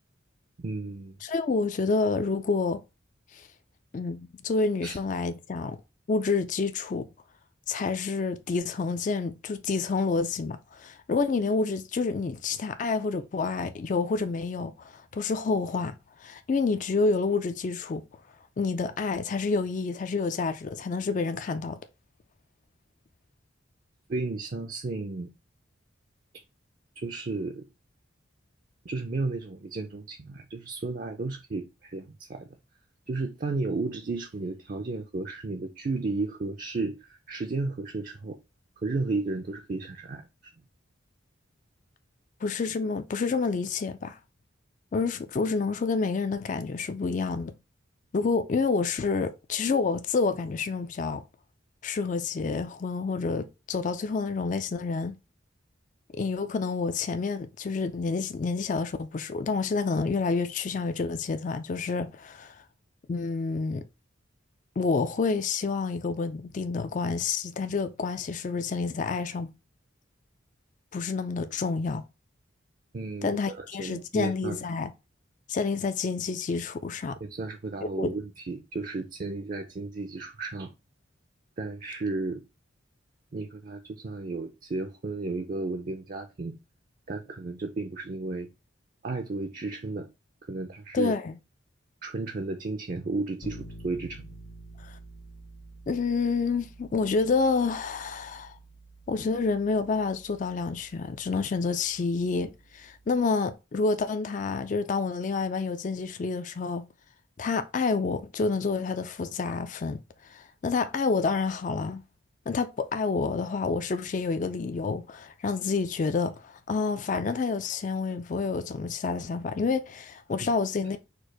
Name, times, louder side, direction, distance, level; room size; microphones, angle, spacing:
voice 1, 0.6-1.2 4.8-5.0 24.1-25.3 27.0-27.6 28.9-32.5 33.1-38.4 38.8-40.3 72.9-74.6 77.2-80.7 81.6-82.4 83.3-86.6 87.1-88.5 89.0-90.1 90.4-91.1 92.0-94.2, right 3 dB, 45° right, 0.4 m, -33 dB
voice 2, 1.2-2.8 3.3-3.5 3.9-5.8 6.1-7.1 7.7-18.1 18.6-21.8 42.4-44.2 44.9-47.5 48.1-51.2 51.8-55.2 56.1-62.6 63.1-63.8 64.8-69.5 70.9-72.0 73.2-74.9 75.5-77.2 78.0-78.1 90.9-91.4 94.8-95.0 95.9-98.6 99.1-106.9 107.4-112.0 112.5-121.0, left 4 dB, 40° left, 0.3 m, -28 dB
sound 1, 93.4-103.2, right 1 dB, 60° left, 1.1 m, -49 dB
4.5 x 2.4 x 4.7 m
head